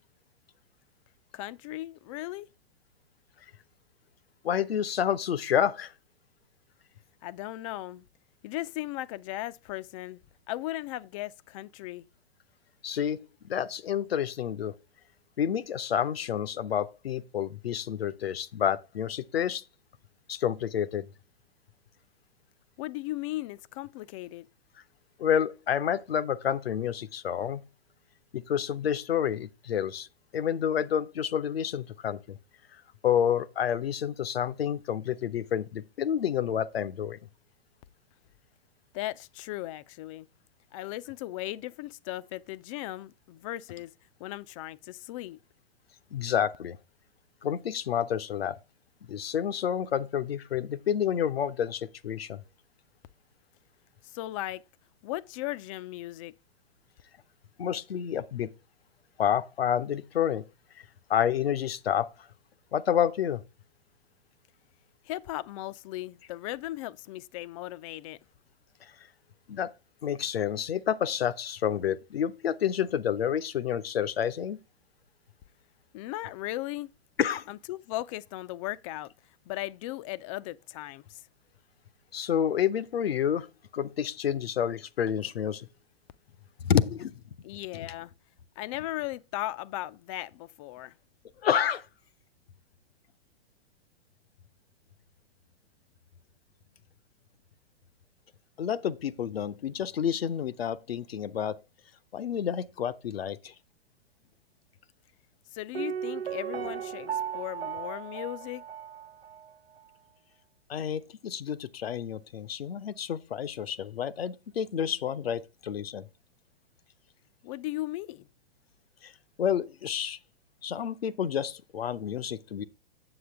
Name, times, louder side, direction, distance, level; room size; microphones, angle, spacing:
voice 1, 1.3-2.5 7.2-8.0 8.4-10.2 10.5-12.0 22.8-24.5 38.9-40.3 40.7-43.9 44.2-45.4 54.0-54.6 55.0-56.3 65.1-68.2 75.9-76.9 77.5-79.1 79.5-81.2 87.4-88.1 88.6-90.9 105.5-108.6 117.4-118.3, left 16 dB, 35° left, 0.4 m, -37 dB
voice 2, 4.4-5.9 12.8-14.7 15.4-19.6 20.3-21.1 25.2-27.6 28.3-30.1 30.3-32.4 33.0-37.2 46.1-46.8 47.4-48.6 49.1-52.4 57.6-58.5 59.2-60.4 61.1-62.3 62.7-63.4 69.5-69.7 70.0-74.6 77.2-77.5 82.1-83.5 83.7-85.7 86.6-87.2 91.4-91.9 98.6-101.6 102.1-103.5 110.7-116.1 119.0-119.1 119.4-120.2 120.6-122.6, left 9 dB, 80° left, 0.7 m, -29 dB
Piano, 105.7-109.5 109.8-109.9, right 8 dB, 80° right, 0.8 m, -36 dB
7.9 x 7.7 x 3.4 m
hypercardioid pair, 120°, 30 cm